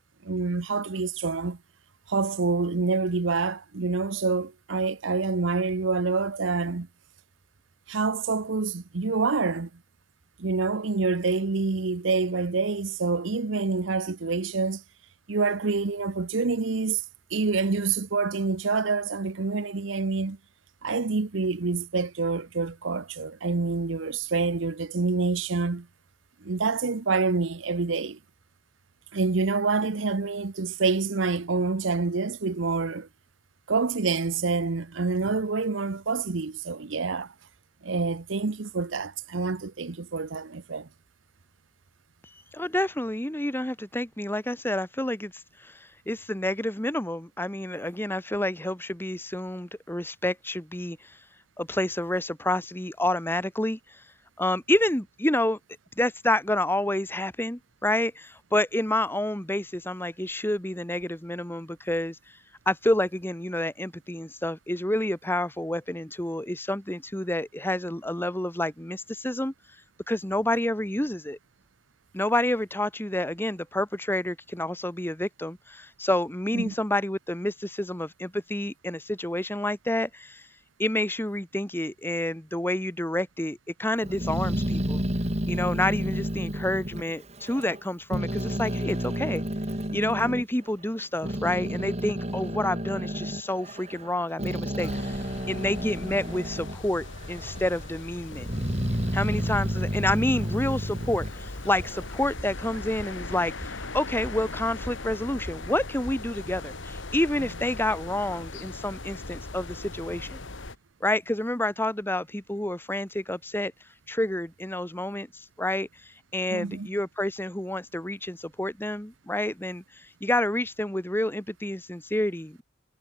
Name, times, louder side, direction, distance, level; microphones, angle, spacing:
voice 1, 0.2-1.6 2.1-6.9 7.9-9.7 10.4-14.8 15.3-17.0 17.3-20.4 20.8-25.9 26.4-28.2 29.1-33.1 33.7-37.3 37.8-40.9 76.5-76.7 116.5-116.9, right 4 dB, 75° right, 0.8 m, -27 dB
voice 2, 42.5-51.2 51.6-53.8 54.4-55.6 56.0-62.2 62.7-69.5 70.1-71.4 72.1-80.4 80.8-85.0 85.5-89.4 89.9-98.5 99.1-110.4 111.0-113.7 114.1-122.6, left 1 dB, 10° left, 1.7 m, -29 dB
Growling, 84.0-87.8 88.1-90.4 91.0-96.8 97.2-97.9 98.3-102.1, equal, 35° right, 5.3 m, -31 dB
sound 1, 94.8-110.8, left 2 dB, 70° left, 2.4 m, -39 dB
sound 2, 101.7-106.5, equal, 5° right, 4.3 m, -45 dB
head